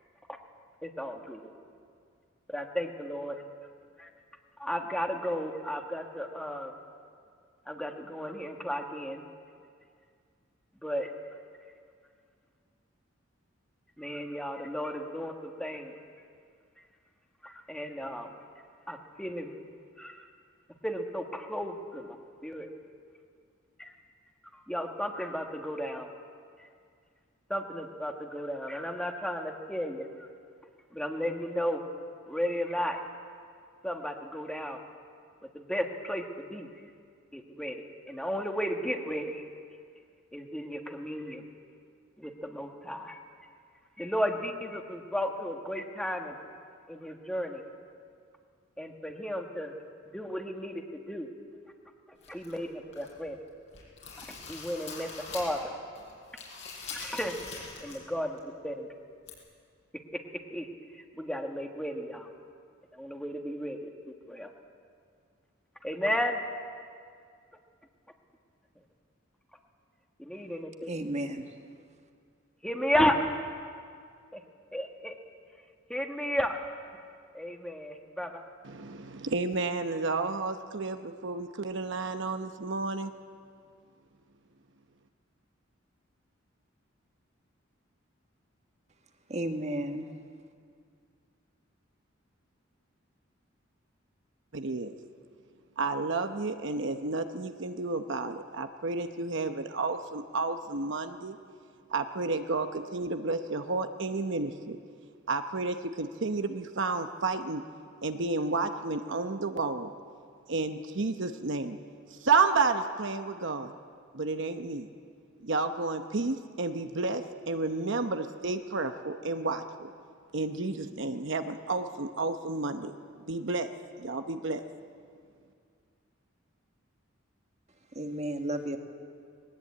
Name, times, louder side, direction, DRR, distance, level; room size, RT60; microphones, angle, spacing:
voice 1, 0.8-1.5 2.5-3.4 4.0-4.1 4.6-6.7 7.6-9.2 10.8-11.1 14.0-15.9 17.4-18.3 18.9-19.5 20.0-20.3 20.8-22.2 22.4-22.7 23.8-23.9 24.5-26.1 26.6-26.7 27.5-30.3 30.9-31.8 32.2-33.0 33.8-34.8 35.5-36.7 37.3-39.4 40.3-41.4 42.2-43.2 44.0-46.4 46.9-47.6 48.8-49.7 50.1-51.3 52.1-53.4 54.2-55.8 56.9-57.3 57.8-58.9 60.5-60.7 60.9-62.3 62.9-63.9 64.3-64.5 65.8-66.4 70.2-70.9 72.6-73.2 74.3-74.4 74.7-75.2 75.9-76.6 77.3-78.4, equal, 5° left, 3 dB, 1.7 m, -34 dB
sound 1, 52.2-53.2 53.6-55.7 56.0-58.1 58.4-58.5 59.3-59.4, left 4 dB, 65° left, 6.6 m, -43 dB
voice 2, 70.9-71.5 89.3-90.1 127.9-128.8, right 1 dB, 35° right, 5 dB, 1.5 m, -33 dB
voice 3, 78.7-83.1 94.5-94.9 95.8-101.4 101.9-104.8 105.3-107.6 108.0-109.9 110.5-111.8 112.2-113.7 114.1-114.9 115.4-119.9 120.3-122.9 123.3-123.7 124.0-124.6, right 3 dB, 65° right, 7 dB, 0.9 m, -31 dB
21.0 x 19.0 x 8.6 m, 2.2 s
head